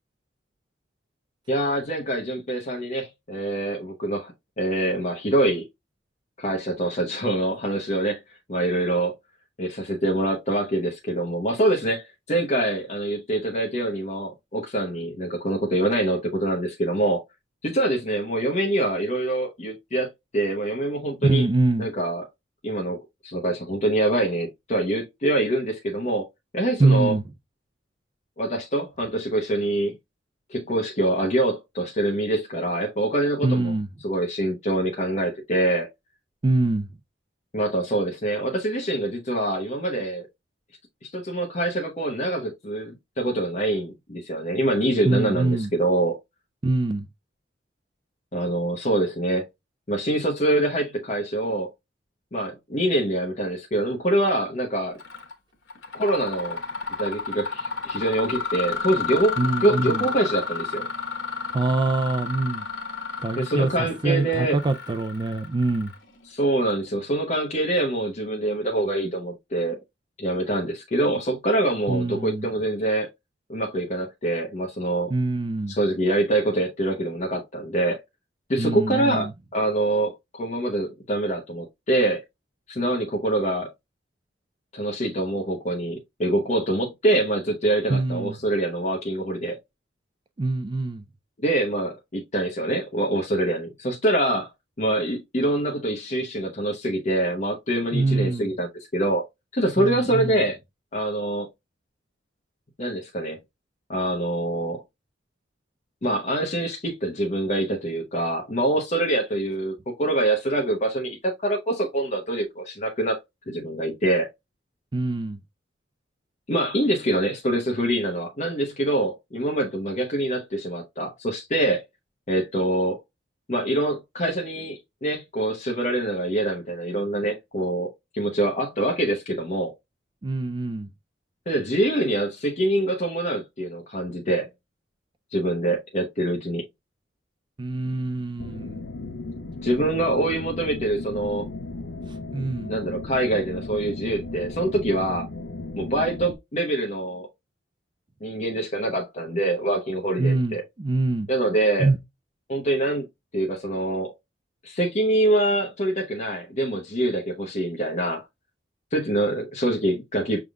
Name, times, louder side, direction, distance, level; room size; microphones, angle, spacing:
voice 1, 1.5-5.6 6.4-8.2 8.5-9.1 9.6-17.2 17.6-21.5 21.8-22.2 22.6-23.0 23.2-26.3 26.5-27.2 28.4-30.0 30.5-33.7 34.0-35.9 37.5-40.3 41.0-46.2 48.3-49.5 49.9-51.7 52.3-55.0 55.9-56.6 57.0-59.3 59.6-60.9 63.4-64.6 66.3-69.8 70.2-73.1 73.5-75.1 75.7-78.0 78.5-82.2 82.7-83.7 84.7-89.6 91.4-94.5 94.8-99.2 99.5-100.6 100.9-101.5 102.8-103.4 103.9-104.8 106.0-113.2 113.5-114.3 116.5-121.8 122.3-123.0 123.5-129.7 131.5-134.5 135.3-136.6 139.6-141.5 142.7-145.3 145.8-147.3 148.2-150.6 151.3-151.9 152.5-153.1 153.3-154.1 154.6-158.2 158.9-160.4, right 1 dB, 40° left, 1.0 m, -25 dB
voice 2, 21.2-21.9 26.8-27.2 33.4-33.9 36.4-36.9 45.1-45.7 46.6-47.1 59.4-60.1 61.5-62.6 63.2-65.9 71.9-72.5 75.1-75.7 78.6-79.3 87.9-88.4 90.4-91.0 97.9-98.5 99.8-100.4 114.9-115.4 130.2-130.9 137.6-138.8 142.3-142.7 150.2-151.3 151.8-152.0, right 2 dB, 25° right, 0.4 m, -24 dB
Mechanisms, 55.0-55.3 55.7-66.2, left 5 dB, 90° left, 1.4 m, -32 dB
sound 1, 138.4-146.3, left 2 dB, 60° left, 0.6 m, -36 dB
6.3 x 3.5 x 2.3 m
head